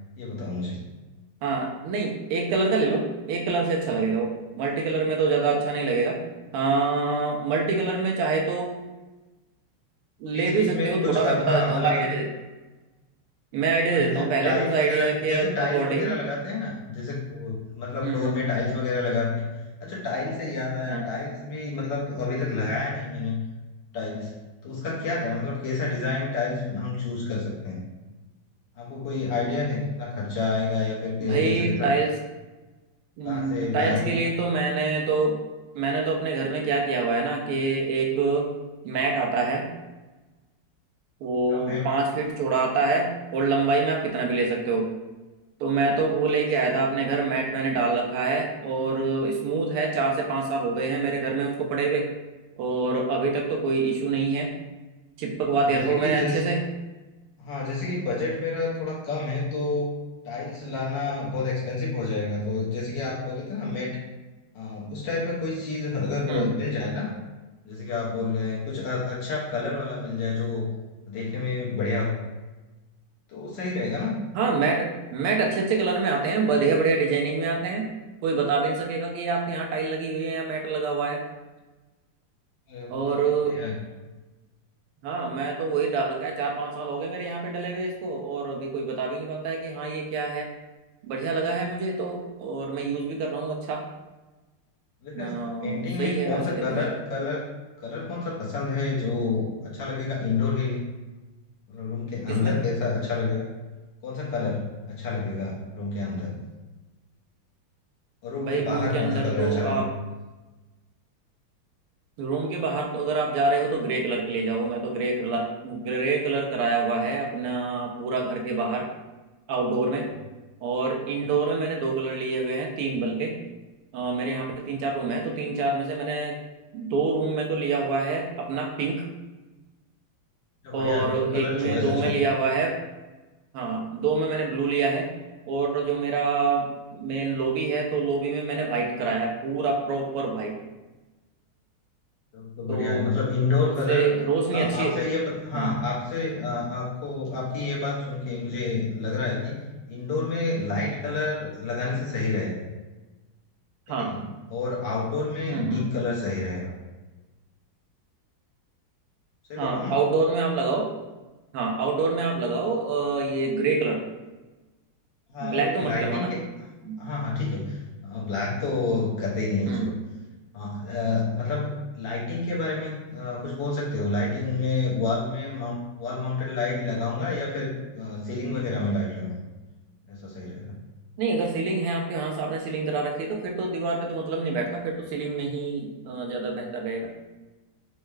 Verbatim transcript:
ये बताओ मुझे। हाँ नहीं, एक कलर का ले लो, एक कलर से अच्छा लगेगा वो, मल्टी कलर में तो ज़्यादा अच्छा नहीं लगेगा। मल्टी कलर में चाहे तो ले भी जैसे सकते हो, मेन कुछ थोड़ा मैं बता हाँ देता हूँ हमारे, आइडिया दे, मैं आइडिया देता जैसे हूँ पहले तो उस टाइल्स वगैरह, आइडिया के जैसे टाइल्स अकॉर्डिंग। वगैरह लगाते हैं ना, जैसे वो मतलब हम्म फ्लोर हम्म में हम्म टाइल्स वगैरह लगाते हैं। अच्छा, टाइल्स से याद आया, हाँ टाइल्स भी मतलब अभी तक लगाया नहीं मैंने टाइल्स। तो उसका क्या क्या मतलब कैसा डिजाइन टाइल्स हम चूज कर सकते हैं? आपको कोई आइडिया है कितना खर्चा आएगा या फिर कि जैसे भाई मतलब टाइल्स, कहाँ से टाइल्स के लाएं? लिए तो मैंने तो मैंने तो अपने घर में क्या किया हुआ है ना कि एक मैट आता है, क्या वो मैट? पाँच फीट चौड़ा आता है, और लंबाई में आप कितना भी ले सकते हो। तो मैं तो वो लेके आया था अपने घर, मैट मैंने डाल रखा है, और स्मूथ है, चार से पाँच साल हो गए हैं मेरे घर में उसको पड़े हुए, और अभी तक तो कोई इशू नहीं है, चिपकवा दिया था जैसे वो कि मैंने अच्छे जैसे से। हाँ, जैसे कि बजट मेरा थोड़ा कम है, तो टाइल्स लाना बहुत एक्सपेंसिव हो जाएगा। तो जैसे कि आप बोले थे ना मेट, हाँ उस टाइप का कोई चीज अगर हम्म मिल जाए ना, जैसे कि आप बोल रहे हैं कुछ अ- अच्छा कलर वाला मिल जाए जो देखने में बढ़िया हो, तो सही रहेगा ना। हाँ, मैट मैट अच्छे अच्छे कलर में आते हैं, बढ़िया बढ़िया डिजाइनिंग में आते हैं, कोई बता भी नहीं सकेगा कि आपके यहाँ टाइल लगी हुई है या मैट लगा हुआ है। अरे वो तो और बहुत बढ़िया है। हाँ, मैं तो वही डाल रखा है, चार पाँच साल हो गए मेरे यहाँ पे डले हुए इसको, और अभी कोई बता भी नहीं पाता है कि हाँ ये क्या है। बढ़िया लगा है मुझे तो, और मैं यूज भी कर रहा हूँ अच्छा। वैसे अ, पेंटिंग में सही है कौन सा वैसे देखा कलर जाए तो। कलर कलर कौन सा पसंद है जो अच्छा लगेगा इंडोर एरिया, मतलब रूम के अंदर किसमें? कैसा अच्छा लगेगा? कौन सा कलर अच्छा लगेगा रूम के अंदर, और रूम के भाई रूम बाहर के कौन सा अंदर कलर तो अच्छा लगेगा? आप, रूम के बाहर तो अगर आप जा रहे हो तो ग्रे कलर के ले जाओ, मैं तो ग्रे कलर ग्रे कलर कराया हुआ है अपना पूरा घर के बाहर, आउटडोर में। और इंडोर में मैंने दो कलर लिए हुए हैं, तीन बल्कि। अ, मेरे यहाँ पे तीन चार रूम है, तो तीन चार में से मैंने दो रूम में तो लिया हुआ है अपना पिंक, क्या बढ़िया है, और कलर एक में, चॉइस दो में अच्छा है। लिया हुआ है, हाँ दो में मैंने ब्लू लिया है। और जो मेरा मेन लॉबी है, तो लॉबी में मैंने वाइट कराया है, पूरा प्रॉपर वाइट। तो, तो बढ़िया है, तो मतलब इंडोर उससे कलर। रोशनी अब अच्छी। आपसे ये प, हाँ हम्म आपसे आ, आपको आपकी ये बात सुन के मुझे लग रहा है कि इंडोर में लाइट कलर लगाने से सही रहेगा, है कि नहीं? हाँ। और आउटडोर में हम्म डीप कलर सही रहेगा। सही बोल रहा हाँ, हूँ ना? आउटडोर में आप लगाओ, हाँ आउटडोर में आप लगाओ अ, ये ग्रे कलर, हाँ ब्लैक तो वो मत लाइटिंग करवाना। के, हाँ हाँ ठीक है। ब्लैक तो करते ही नहीं है, छोड़ो। हम्म हाँ अ, मतलब लाइटिंग के बारे में अ, कुछ बोल सकते हो? लाइटिंग में वॉल में माउंट वॉल माउंटेड लाइट लगाऊंगा या फिर सीलिंग वगैरह में लाइट लगाऊंगा, ऐसा सही रहेगा? नहीं, अगर सीलिंग है आपके यहाँ से, आपने सीलिंग करा रखी है, तो फिर तो दीवार पे तो मतलब नहीं बैठता, फिर तो सीलिंग में ही अ, ज्यादा बेहतर रहेगा।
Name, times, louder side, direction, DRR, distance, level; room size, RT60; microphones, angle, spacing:
voice 1, 0.2-0.8 10.3-12.1 13.9-19.5 19.8-23.4 23.9-24.3 24.6-27.8 28.8-31.9 33.2-34.1 41.5-41.8 55.7-56.4 57.4-59.9 60.2-64.0 64.5-67.1 67.6-70.7 71.1-72.1 73.3-74.2 82.7-83.2 83.5-83.7 95.0-97.5 97.8-100.8 101.7-103.5 104.0-106.4 108.2-109.9 130.6-132.2 142.3-144.2 144.5-149.6 149.9-152.6 154.0-154.2 154.5-156.7 159.5-160.0 165.3-166.4 167.0-169.9 170.5-179.4 180.1-180.8, left 3 dB, 65° left, -5 dB, 1.4 m, -29 dB
voice 2, 1.4-6.2 6.5-8.7 10.2-12.3 13.5-16.2 18.0-18.3 20.9-21.0 31.2-32.1 33.2-35.4 35.7-38.5 38.8-39.7 41.2-44.9 45.6-52.1 52.6-54.5 55.2-56.6 66.3-66.5 74.3-77.9 78.2-81.2 82.9-83.6 85.0-90.5 91.0-93.9 95.1-96.9 102.3-102.6 108.4-109.9 112.2-118.9 119.5-120.1 120.6-123.4 123.9-126.4 126.7-129.1 130.7-132.8 133.5-135.1 135.5-140.6 142.7-143.1 143.6-145.0 145.5-145.8 153.9-154.1 155.5-155.9 159.6-160.9 161.5-164.0 165.4-166.3 166.8-167.0 169.7-169.9 181.2-187.1, right 4 dB, 90° right, 2 dB, 1.5 m, -26 dB
4.5 x 2.1 x 3.1 m, 1.2 s
omnidirectional pair, 2.4 m